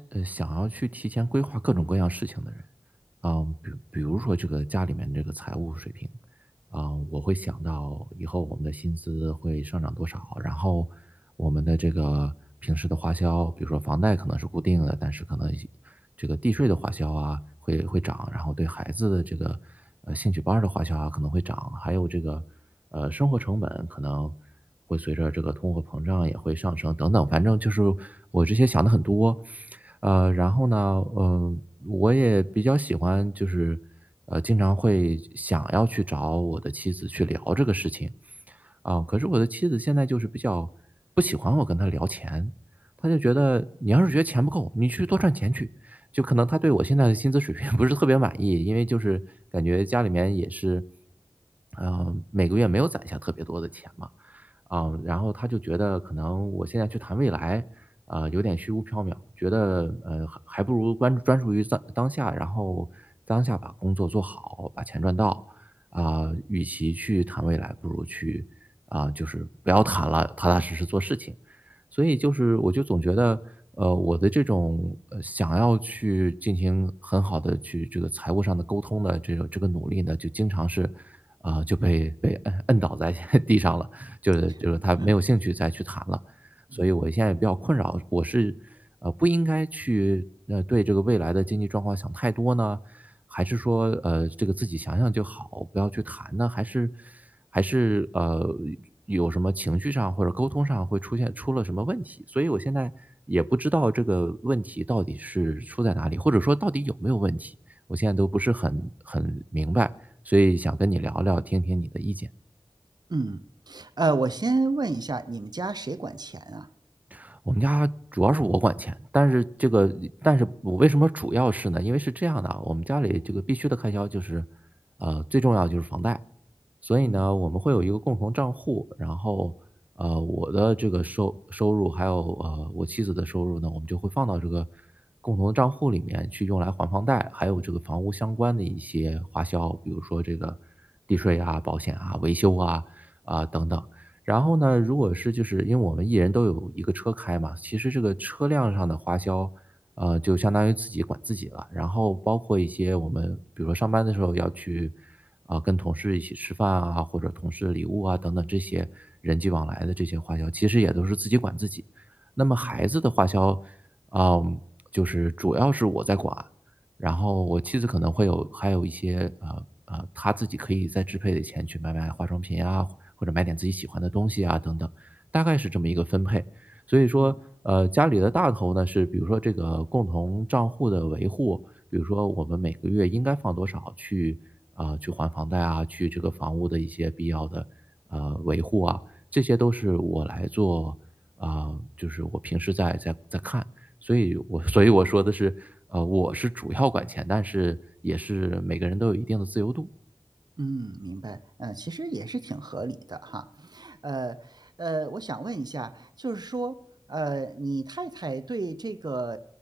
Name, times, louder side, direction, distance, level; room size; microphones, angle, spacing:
voice 1, 0.0-2.5 3.2-6.1 6.7-10.9 11.4-12.3 12.6-15.7 16.2-17.4 17.7-19.6 20.1-22.4 22.9-24.3 24.9-33.8 34.3-38.1 38.8-40.7 41.2-42.5 43.0-45.7 46.1-49.2 49.5-50.9 51.7-54.1 54.7-57.6 58.1-62.9 63.3-65.4 65.9-68.4 68.9-71.4 71.9-73.4 73.8-80.9 81.4-86.2 86.8-88.6 89.0-92.8 93.3-97.1 97.5-98.8 99.1-102.9 103.3-107.5 107.9-109.9 110.3-112.3 117.1-124.4 125.0-126.2 126.8-129.5 130.0-134.6 135.2-140.5 141.1-143.9 144.3-149.5 150.0-154.9 155.5-161.8 162.4-163.6 164.1-164.6 164.9-166.5 167.0-172.9 173.2-174.9 175.3-176.4 176.9-177.4 177.6-181.6 181.9-184.4 184.8-187.6 188.1-189.0 189.3-190.9 191.4-193.6 194.0-197.8 198.0-199.9, right 1 dB, 20° right, 0.4 m, -25 dB
voice 2, 113.1-113.4 113.7-116.7 127.0-127.2 162.6-162.7 177.2-177.3 200.6-206.8 207.1-209.4, right 3 dB, 55° right, 0.7 m, -31 dB
20.0 x 7.2 x 6.2 m
wide cardioid pair, 50°, 9 cm